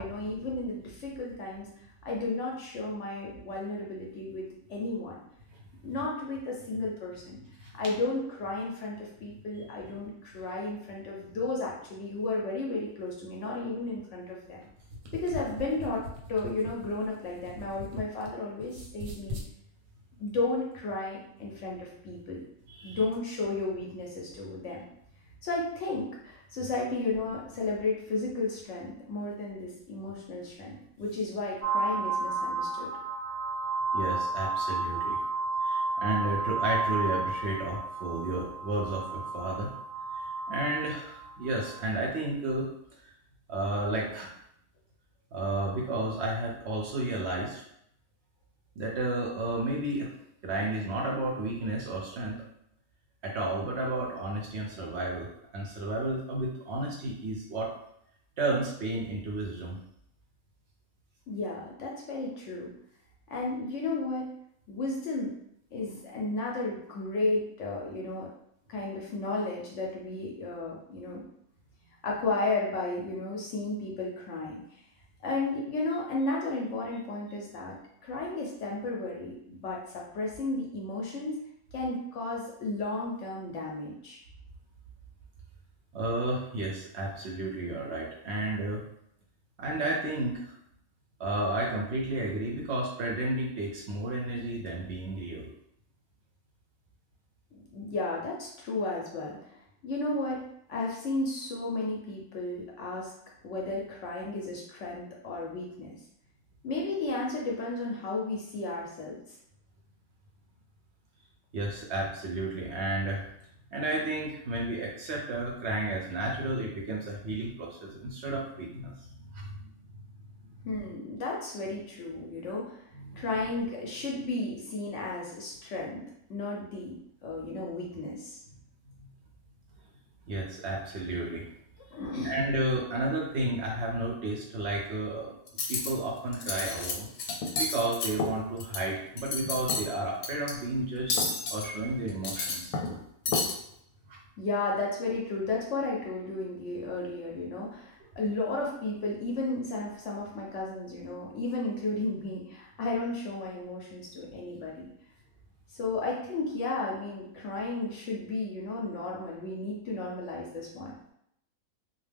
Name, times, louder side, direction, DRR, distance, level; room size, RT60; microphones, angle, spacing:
voice 1, 0.0-1.7 2.0-5.2 5.8-7.4 7.7-14.6 15.1-16.0 16.3-19.4 20.2-22.4 22.8-24.8 25.4-32.9 61.3-62.7 63.3-64.3 64.7-65.4 65.7-68.3 68.7-71.2 72.0-74.6 75.2-77.7 78.0-81.4 81.7-84.2 97.5-100.4 100.7-103.1 103.4-106.0 106.6-109.2 120.6-122.8 123.1-126.0 126.3-126.9 127.2-128.4 131.9-132.3 144.4-154.9 155.8-160.9, left 2 dB, 65° left, -2 dB, 0.8 m, -33 dB
sound 1, 14.8-18.3 18.6-19.5, left 1 dB, 90° right, 1.1 m, -41 dB
voice 2, 22.7-23.0 33.9-35.2 35.6-39.8 40.1-42.7 43.0-43.1 43.5-44.3 45.3-47.6 48.8-50.1 50.4-52.4 53.2-57.7 58.4-59.8 85.9-88.9 89.6-90.5 91.2-95.5 111.5-113.3 113.7-119.7 120.4-120.6 122.9-123.2 130.2-131.5 132.2-135.4 135.7-137.1 137.6-141.2 141.5-142.8 144.1-144.2, right 2 dB, 65° right, -2 dB, 0.7 m, -32 dB
sound 2, 31.6-41.8, right 3 dB, 25° left, 0.7 m, -32 dB
Cutlery silverware, 135.5-135.9 136.3-136.9 137.2-138.8 139.1-139.9 140.2-140.5 141.1-141.7 142.1-143.0 143.3-143.5, left 3 dB, 90° left, 1.1 m, -30 dB
2.5 x 2.2 x 3.3 m, 0.73 s
omnidirectional pair, 1.6 m